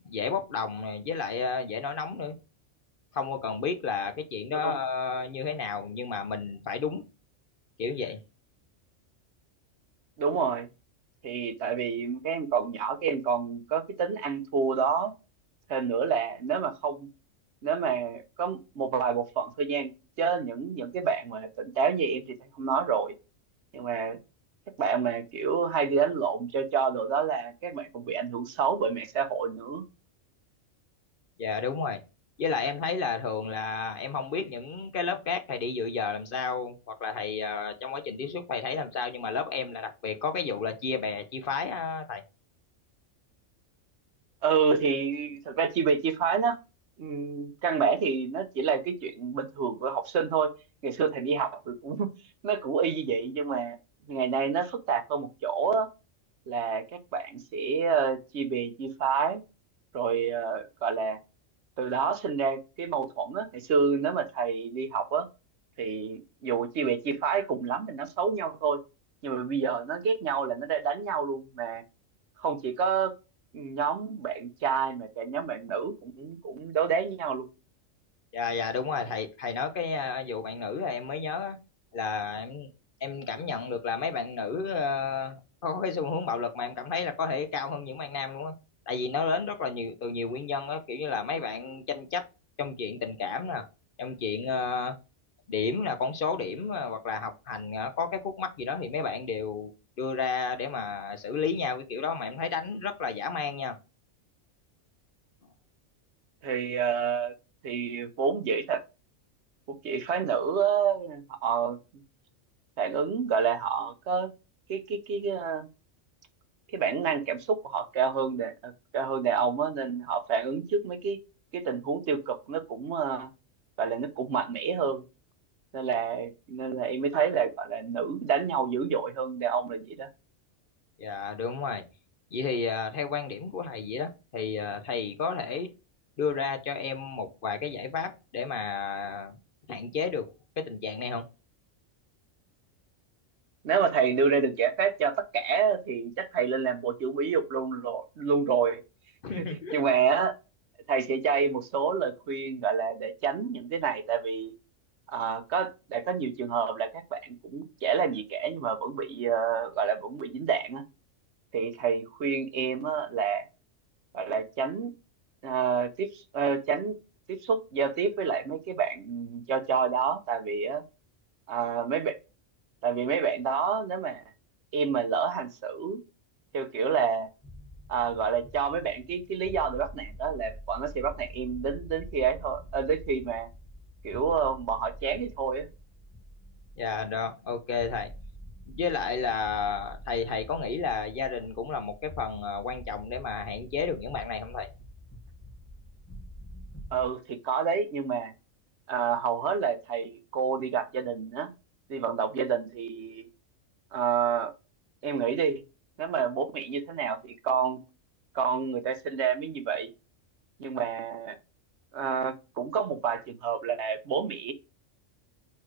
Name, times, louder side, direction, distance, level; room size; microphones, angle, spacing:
voice 1, 0.0-2.4 3.1-7.0 7.8-8.2 31.4-32.0 32.4-42.2 78.3-81.6 81.9-82.7 83.0-88.5 88.9-92.2 92.6-93.7 94.0-95.0 95.5-99.7 100.0-103.8 131.0-131.9 132.3-135.7 136.2-139.4 139.7-140.3 140.6-141.2 149.2-149.8 186.8-188.1 188.7-194.7, left 5 dB, 50° left, 0.9 m, -31 dB
voice 2, 10.2-10.7 11.2-15.1 15.7-17.1 17.6-19.9 20.2-22.2 22.5-23.1 23.7-24.2 24.8-29.8 44.4-46.6 47.0-50.5 50.8-52.1 52.4-53.8 54.1-55.9 56.5-59.4 59.9-61.2 61.8-65.3 65.8-68.8 69.2-71.8 72.4-73.1 73.5-77.5 106.4-107.3 107.6-108.8 109.7-111.8 112.8-114.3 114.7-115.7 116.7-121.2 121.5-123.3 123.8-125.0 125.7-130.1 143.6-148.8 149.4-150.3 150.9-154.5 155.1-160.8 161.5-163.4 164.1-164.9 165.4-167.0 167.3-170.8 171.5-172.2 172.8-174.2 174.7-176.0 176.5-177.3 177.9-183.5 184.0-185.7 196.9-198.3 198.9-201.5 201.9-203.3 203.9-204.5 205.0-205.6 206.0-207.8 208.3-209.9 210.6-211.4 211.9-214.5, right 6 dB, 65° right, 1.1 m, -28 dB
sound 1, 177.4-197.0, equal, 15° left, 0.7 m, -46 dB
4.6 x 4.4 x 4.8 m
omnidirectional pair, 1.3 m